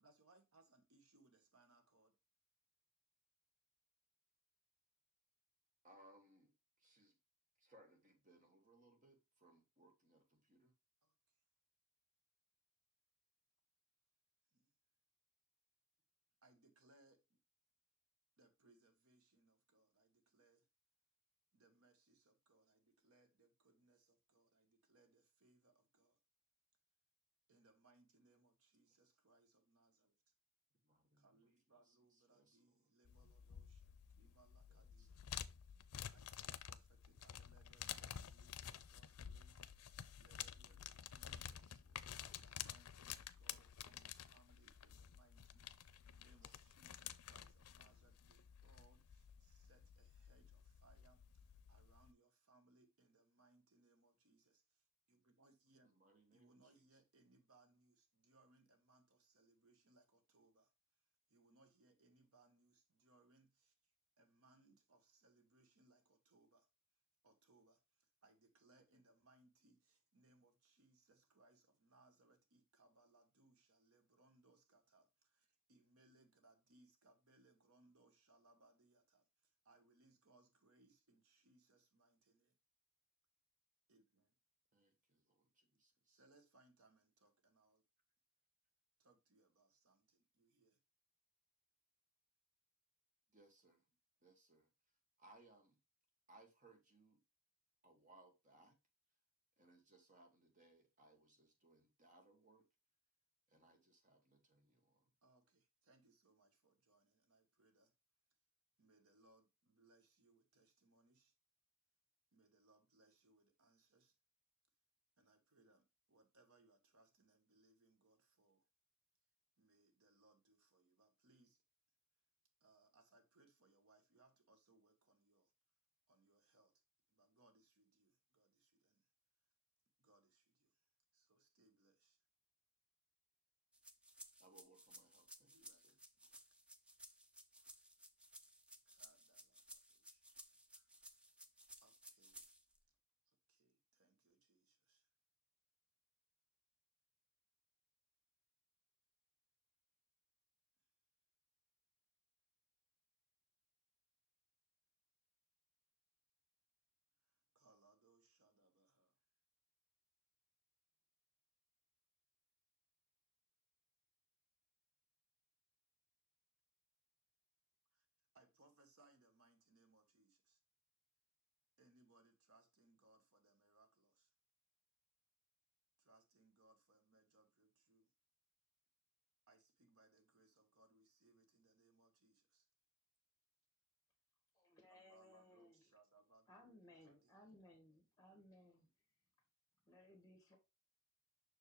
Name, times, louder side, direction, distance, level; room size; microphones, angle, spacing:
voice 1, 0.0-2.2 11.0-11.4 14.5-14.7 16.4-17.4 18.4-20.7 21.5-26.2 27.5-30.3 31.2-35.2 36.1-41.5 42.2-45.6 46.1-55.9 56.3-60.7 61.0-66.7 67.2-82.5 83.9-84.3 86.1-87.8 89.0-90.8 94.2-94.3 105.2-107.9 108.8-111.3 112.3-114.2 115.2-118.7 119.6-121.6 122.6-125.5 126.1-126.8 127.1-129.1 130.0-132.2 135.5-136.4 138.9-140.3 141.2-141.4 141.8-142.5 143.3-145.1 157.2-159.2 167.9-168.1 168.3-170.6 171.8-174.3 176.0-178.1 179.5-182.7 184.9-187.4, right 2 dB, 75° right, 1.1 m, -73 dB
voice 2, 5.8-7.2 7.6-10.7 30.8-31.3 31.9-32.6 34.7-35.1 41.5-42.0 46.4-46.6 55.8-56.8 84.7-86.2 93.3-93.9 94.2-94.7 95.2-95.8 96.3-97.2 97.8-98.8 99.6-102.7 103.5-105.1 134.4-136.0 140.7-140.8, right 2 dB, 35° right, 1.4 m, -68 dB
Plastic Bag Foley, 33.1-52.1, left 9 dB, 90° left, 0.5 m, -52 dB
sound 1, 133.7-142.8, right 1 dB, 5° right, 0.3 m, -60 dB
voice 3, 184.6-185.8 186.5-188.9 189.9-190.6, left 1 dB, 15° left, 1.8 m, -64 dB
6.2 x 4.7 x 3.2 m
head